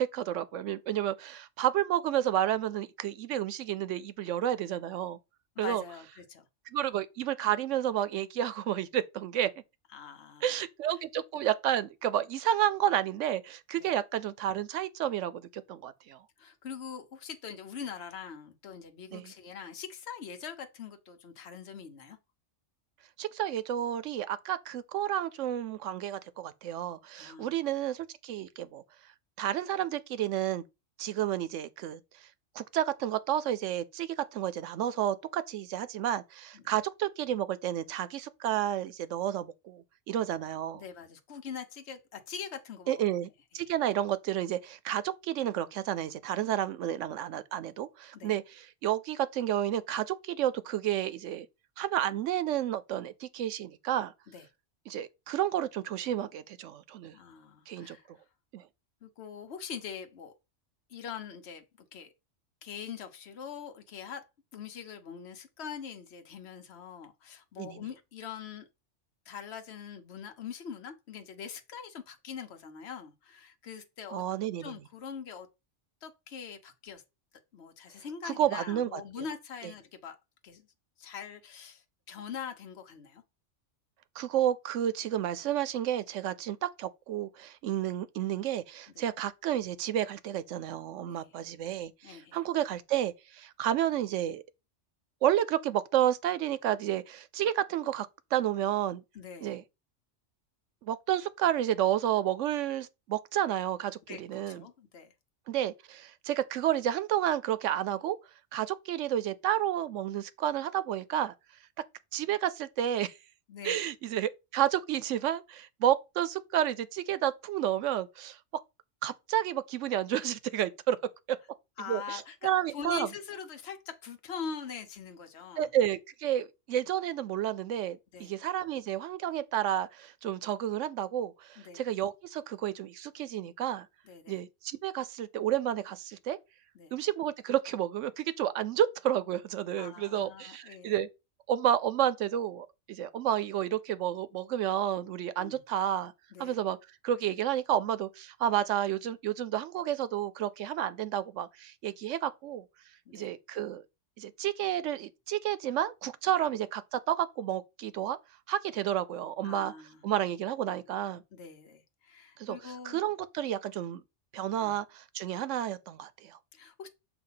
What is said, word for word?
어색하더라고요. 왜 왜냐면 밥을 먹으면서 말하면은 그 입에 음식이 있는데 입을 열어야 되잖아요. 그래서 맞아요. 그렇죠. 그거를 막 입을 가리면서 막 얘기하고 막 이랬던 게 아. 그런 게 쪼끔 약간 그러니까 막 이상한 건 아닌데 그게 네. 약간 좀 다른 차이점이라고 느꼈던 것 같아요. 그리고 혹시 또 인제 우리나라랑 또 인제 네. 미국식이랑 식사 예절 같은 것도 좀 다른 점이 있나요? 식사 예절이 아까 그거랑 좀 관계가 될 것 같아요. 아. 우리는 솔직히 이렇게 뭐 다른 사람들끼리는 지금은 이제 그 국자 같은 거 떠서 이제 찌개 같은 거 이제 나눠서 똑같이 이제 하지만 네. 가족들끼리 먹을 때는 자기 숟갈 이제 넣어서 먹고 이러잖아요. 네 맞아요. 국이나 찌개 아 찌개 같은 거 먹을 때 예예. 예. 찌개나 이런 것들은 이제 가족끼리는 그렇게 하잖아요, 이제 다른 사람이랑은 안 하 안 해도. 네. 근데 여기 같은 경우에는 가족끼리여도 그게 이제 하면 안 되는 어떤 에티켓이니까 네. 이제 그런 거를 좀 조심하게 되죠, 저는 아. 개인적으로. 예. 그리고 혹시 인제 뭐 이런 인제 뭐 이렇게 개인 접시로 이렇게 하 음식을 먹는 습관이 인제 되면서 뭐 네네네. 음 이런 달라진 문화 음식 문화? 이게 인제 내 습관이 좀 바뀌는 거잖아요. 그때 어 어 좀 네네네네. 그런 게 어떻게 바뀌었 뭐 자세 그거 생각이나 맞는 것 뭐 같아요. 문화 네. 차이는 이렇게 막 이렇게 잘 변화된 것 같나요? 그거 그 지금 말씀하신 게 제가 지금 딱 겪고 있는 있는 게 네. 제가 가끔 이제 집에 갈 때가 있잖아요, 엄마 네. 아빠 집에. 예예. 한국에 갈 때 가면은 이제 원래 그렇게 먹던 스타일이니까 이제 찌개 같은 거 갖다 놓으면 네. 이제 먹던 숟갈을 이제 넣어서 먹을 먹잖아요, 네 가족끼리는. 그렇죠. 네. 근데 제가 그걸 이제 한동안 그렇게 안 하고 가족끼리도 이제 따로 먹는 습관을 하다 보니까 딱 집에 갔을 때 네. 이제 가족이지만 먹던 숟갈을 이제 찌개에다 푹 넣으면 막 갑자기 막 기분이 안 좋아질 때가 있더라고요. 이게 아 그러니까 사람이 본인 참 스스로도 살짝 불편해지는 거죠? 예예. 그게 예전에는 몰랐는데 이게 네. 사람이 이제 환경에 따라 좀 적응을 한다고 네. 제가 여기서 그거에 좀 익숙해지니까 네네. 이제 집에 갔을 때 오랜만에 갔을 때 네. 음식 먹을 때 그렇게 먹으면 그게 좀 안 좋더라고요, 저는. 그래서 아 예. 이제 엄마 엄마한테도 이제 "엄마 이거 이렇게 먹으 먹으면 우리 안 음. 좋다." 네. 하면서 막 그렇게 얘기를 하니까 엄마도 "아 맞아. 요즘 요즘도 한국에서도 그렇게 하면 안 된다."고 막 얘기해 갖고 네. 이제 그 이제 찌개를 이 찌개지만 네. 국처럼 이제 각자 떠 갖고 먹기도 하 하게 되더라고요, 엄마 아. 엄마랑 얘기를 하고 나니까. 네네. 그래서 그리고 그런 것들이 약간 좀 네. 변화 중에 하나였던 것 같아요. 혹시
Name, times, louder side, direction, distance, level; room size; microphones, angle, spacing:
voice 1, 0.0-5.2 5.6-5.8 6.7-9.5 10.4-16.2 19.1-19.3 23.2-28.8 29.4-30.6 31.0-32.0 32.6-40.8 42.9-43.3 43.5-51.5 51.8-54.1 54.9-57.1 57.7-58.0 58.5-58.6 67.6-67.8 74.1-74.8 78.2-79.0 84.2-94.4 95.2-99.0 99.4-99.6 100.8-104.6 105.5-108.2 108.5-111.3 112.1-113.1 113.6-118.4 119.0-121.0 121.9-123.1 125.6-133.9 134.3-136.4 136.9-141.1 141.5-146.1 146.4-146.8 147.0-152.7 153.1-153.8 154.2-158.2 158.5-159.7 160.0-161.2 162.4-164.0 164.3-166.4, right 11 dB, 90° right, 1.0 m, -31 dB
voice 2, 5.6-6.5 9.9-10.6 13.8-13.9 16.4-22.2 27.2-27.5 36.5-36.6 40.7-43.1 43.5-43.7 48.1-48.3 54.3-54.5 57.1-58.0 59.0-60.3 60.9-62.1 62.6-64.2 64.5-68.7 69.3-74.2 74.6-75.5 76.0-77.0 77.5-80.2 80.4-80.7 81.0-83.2 88.9-89.0 91.0-91.3 92.0-92.4 99.1-99.6 104.1-105.1 113.5-113.9 121.8-125.7 128.1-128.3 131.6-131.8 134.0-134.4 136.7-136.9 139.8-140.9 145.3-145.6 146.3-146.6 153.1-153.3 156.4-156.5 159.4-160.0 161.3-163.0 164.6-164.8 166.5-166.9, left 7 dB, 65° left, 1.2 m, -43 dB
7.0 x 2.7 x 5.6 m
omnidirectional pair, 1.2 m